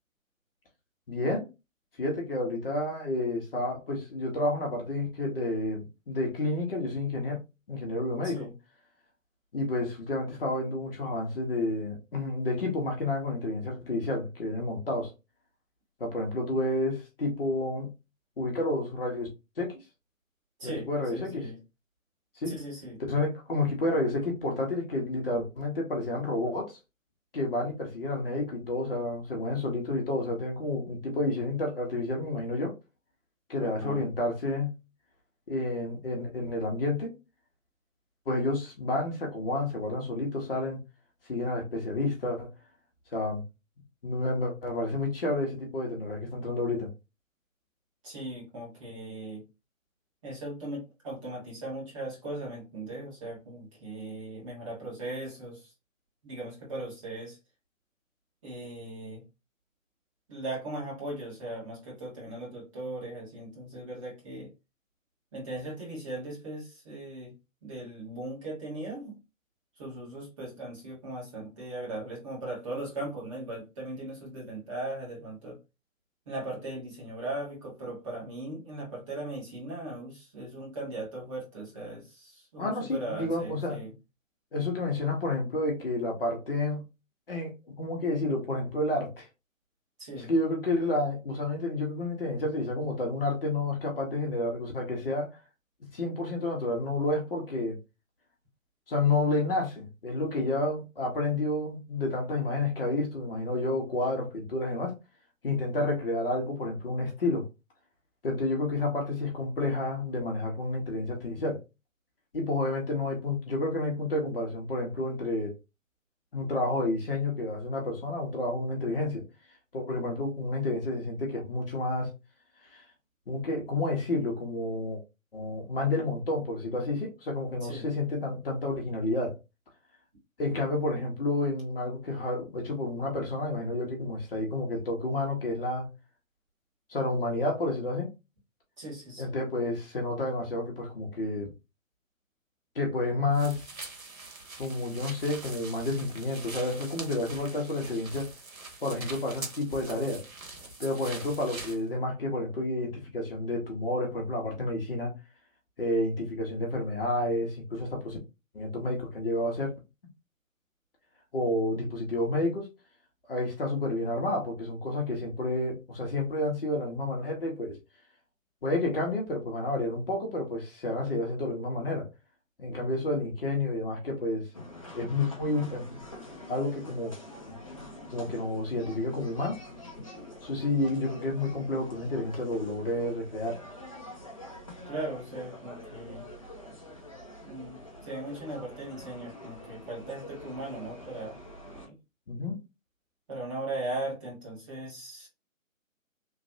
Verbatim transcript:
Bien, fíjate que ahorita eh, está, pues yo trabajo en la parte de, que- de, de clínica, yo soy ingeniero, ingeniero biomédico, Sí, y pues últimamente he estado viendo muchos avances de, de equipos, más que nada con inteligencia artificial, que vienen montados. O sea, por ejemplo, tú ves tipo, ubica los rayos X, el equipo sí, de rayos sí, X, sí, sí, ¿sí? sí, sí, Entonces son como equipo de rayos X portátiles que literalmente parecían robots que van y persiguen al médico y todo, o sea, se mueven solitos y todo, o sea, tienen como un tipo de visión inter- artificial, me imagino yo que le hace ajá, orientarse en, en- en el ambiente, pues ellos van, se acomodan, se guardan solitos, salen, siguen al especialista. O sea, me, me- me parece muy chévere ese tipo de tecnología que está entrando ahorita. sí, como que eso automa- automatiza muchas cosas, ¿me entendés? O sea, como que mejora procesos, digamos que para ustedes eh, le da como más apoyo, o sea, más que todo también a los doctores, así, entonces es verdad que la inteligencia artificial después eh, del boom que ha tenido, sus usos pues han sido como bastante agradables como para todos los campos, ¿no? Igual también tiene sus desventajas, de pronto en la parte del diseño gráfico, pero para mí en la parte de la medicina us, es un candidato fuerte, o sea, es Ah, un no, súper sí, digo, o avance, sea, sí. eso que mencionas, por ejemplo, de que la parte, eh, ¿cómo que decirlo? Por ejemplo, el arte. Es que Sí, yo creo que la, o sea, una inte- yo creo que una inteligencia artificial como tal, un arte no es capaz de generar, o sea, que sea cien por ciento natural, no lo es porque o sea, no le nace. Es lo que ya aprendió de tantas imágenes que ha visto, me imagino yo, cuadros, pinturas y demás, que intenta recrear algo, por ejemplo, un estilo. Entonces yo creo que esa parte sí es compleja de manejar con una inteligencia artificial. Y pues obviamente no hay punto, yo creo que no hay punto de comparación, por ejemplo, entre un trabajo de diseño que hace una persona a un trabajo de una inteligencia. Porque, por ejemplo, una inteligencia se siente que es mucho más, como que, ¿cómo decirlo? Como, como más del montón, por decirlo así, sí. O sea, como que no se sí, siente tan, tanta originalidad. En cambio, por ejemplo, en algo que es algo hecho por una persona, imagino yo que como está ahí como que el toque humano, que es la, o sea, la humanidad, por decirlo así, sí, sí, sí. entonces pues se nota demasiado que pues como que, que pues más, como yo no sé, como más de sentimiento, o sea, es como que le hace falta eso la experiencia, por ejemplo, para ese tipo de tareas. Pero, por ejemplo, para lo que es de más que, por ejemplo, identificación de tumores, por ejemplo, la parte de medicina, eh, identificación de enfermedades, incluso hasta procedimientos médicos que han llegado a hacer, o dispositivos médicos, ahí está súper bien armada, porque son cosas que siempre, o sea, siempre han sido de la misma manera y pues puede que cambien, pero pues van a variar un poco, pero pues se van a seguir haciendo de la misma manera. En cambio, eso del ingenio y demás, que pues es muy, es algo que como, como que nos identifica como humanos, eso sí, yo creo que es muy complejo que una inteligencia lo logre recrear. Claro, o sea, como que mm, se ve mucho en la parte de diseño, como que falta ese toque humano, ¿no? Para, Ujú. para una obra de arte, entonces...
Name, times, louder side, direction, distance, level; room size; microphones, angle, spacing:
voice 1, 1.1-1.5 2.0-7.4 7.7-8.5 9.5-15.1 16.0-17.9 18.4-19.3 19.6-19.8 20.6-21.5 22.3-22.5 23.0-26.8 27.3-32.7 33.5-34.7 35.5-37.1 38.3-40.8 41.3-42.5 43.1-43.4 44.0-46.9 82.6-83.8 84.5-86.8 87.3-89.3 90.2-95.3 95.9-97.8 98.9-104.9 105.4-107.4 108.2-111.6 112.3-115.5 116.3-119.2 119.7-122.1 122.7-122.8 123.3-125.0 125.3-129.3 130.4-135.9 136.9-138.1 139.2-141.5 142.7-143.7 144.6-148.3 148.8-150.2 150.8-155.1 155.8-158.2 158.5-159.7 161.3-162.7 163.3-167.8 168.6-172.1 172.6-174.5 174.9-176.0 176.5-177.1 178.1-179.6 180.4-183.6 192.3-192.6, left 2 dB, 45° left, 0.9 m, -30 dB
voice 2, 20.6-21.6 22.4-23.0 33.6-34.1 48.0-49.4 50.2-55.7 56.2-57.4 58.4-59.2 60.3-64.5 65.3-67.3 67.6-69.2 69.8-75.6 76.3-83.9 90.0-90.3 127.6-127.9 138.8-139.4 184.8-186.3 187.4-191.4 191.6-192.0 193.3-195.3, right 2 dB, 25° right, 1.4 m, -38 dB
sound 1, 143.3-151.8, right 3 dB, 85° right, 1.3 m, -43 dB
sound 2, 174.5-191.9, left 1 dB, 25° left, 0.5 m, -46 dB
3.1 x 2.5 x 2.6 m
figure-of-eight pair, 155°, 41 cm